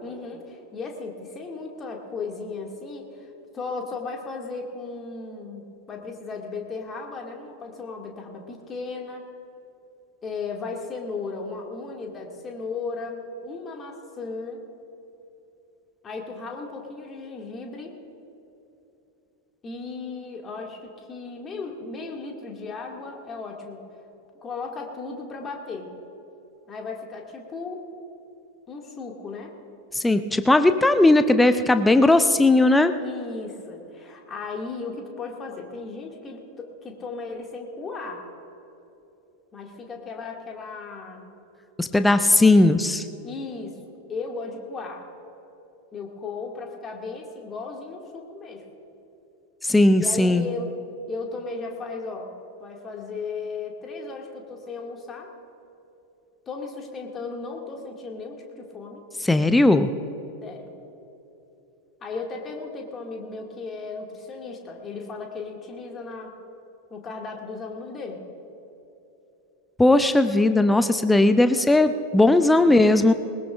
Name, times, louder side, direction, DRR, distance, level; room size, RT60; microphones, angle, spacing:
voice 1, 0.0-9.3 10.2-14.6 16.0-18.0 19.6-23.8 24.4-25.9 26.7-27.8 28.7-29.5 33.0-38.3 39.5-41.3 43.2-43.8 44.1-45.0 45.9-48.6 50.0-50.8 51.1-52.3 52.6-55.3 56.5-59.0 60.4-60.7 62.0-66.3 66.9-68.3 72.4-72.9, left 4 dB, 20° left, 1 dB, 2.2 m, -35 dB
voice 2, 29.9-32.9 41.8-43.0 49.6-50.5 59.2-59.9 69.8-73.1, left 2 dB, 5° left, 10 dB, 0.5 m, -18 dB
21.0 x 20.0 x 2.5 m, 3.0 s
figure-of-eight pair, 90°, 0 cm